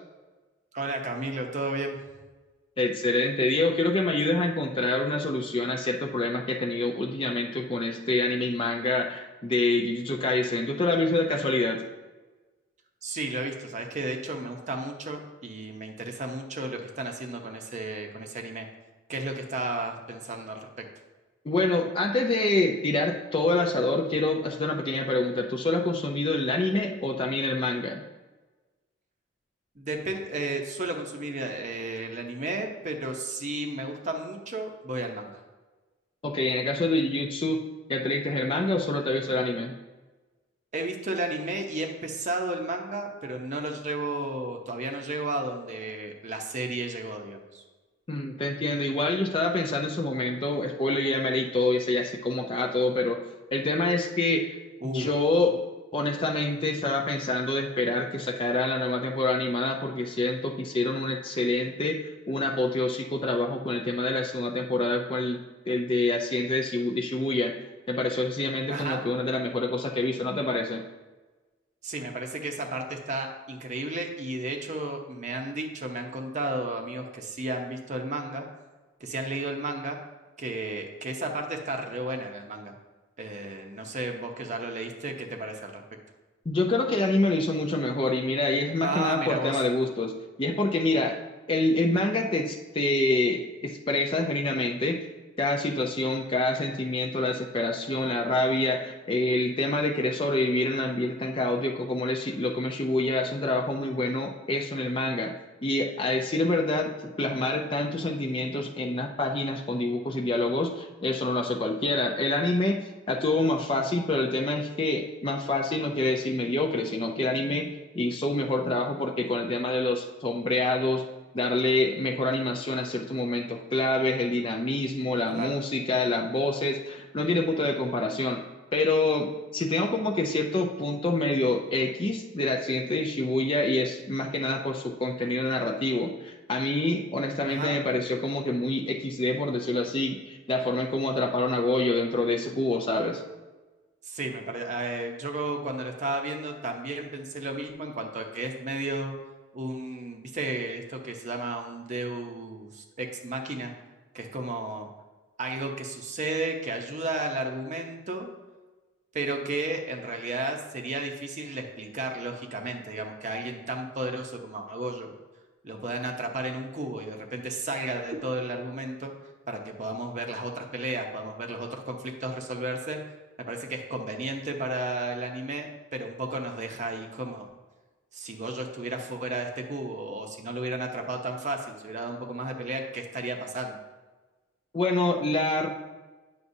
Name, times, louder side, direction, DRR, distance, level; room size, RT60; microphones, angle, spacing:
voice 1, 0.7-2.0 13.0-18.7 19.1-20.9 29.8-35.4 40.7-47.6 54.8-55.1 68.7-69.0 71.8-78.5 79.0-80.0 80.4-82.7 83.2-85.8 88.8-89.6 125.3-125.5 137.4-137.8 144.0-149.1 149.5-153.7 154.1-154.9 155.4-158.3 159.1-165.1 165.6-169.1 169.5-173.0 173.4-177.5 178.1-183.8, right 2 dB, 35° right, 4 dB, 0.7 m, -33 dB
voice 2, 2.8-11.8 21.4-28.0 36.2-37.6 37.9-39.7 48.1-53.2 53.5-54.6 54.8-55.6 55.9-62.0 62.3-65.4 65.7-67.5 67.9-70.8 86.5-90.1 90.4-91.2 91.5-95.0 95.4-112.8 113.1-121.0 121.3-128.4 128.7-143.2 184.7-185.7, left 2 dB, 25° left, 3 dB, 0.5 m, -27 dB
9.5 x 5.9 x 2.7 m, 1.2 s
head